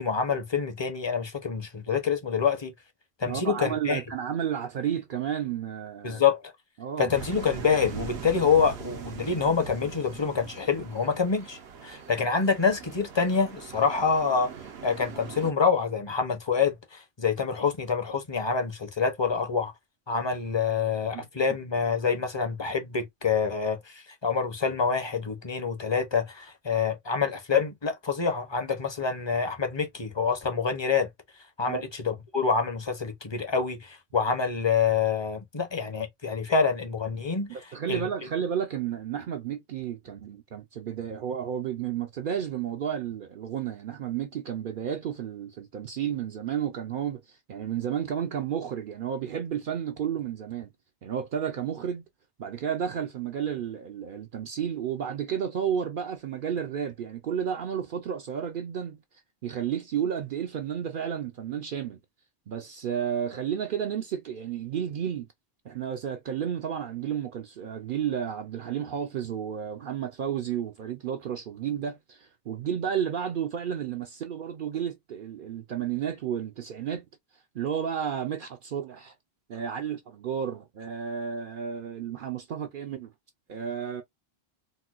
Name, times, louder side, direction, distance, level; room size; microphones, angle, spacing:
voice 1, 0.0-2.7 3.2-4.0 6.0-6.4 7.0-14.5 14.8-19.7 20.1-31.1 31.6-37.6 37.9-38.0, left 5 dB, 30° left, 0.7 m, -26 dB
voice 2, 3.2-6.2 6.8-7.1 20.7-20.8 21.1-21.6 31.6-31.8 37.5-50.7 51.0-52.0 52.4-59.0 59.4-62.0 62.5-65.3 65.6-77.0 77.5-79.1 79.5-83.1 83.5-84.0, right 8 dB, 60° right, 0.7 m, -32 dB
sound 1, 7.1-15.5, right 6 dB, 80° right, 1.0 m, -41 dB
4.1 x 2.2 x 2.3 m
omnidirectional pair, 1.1 m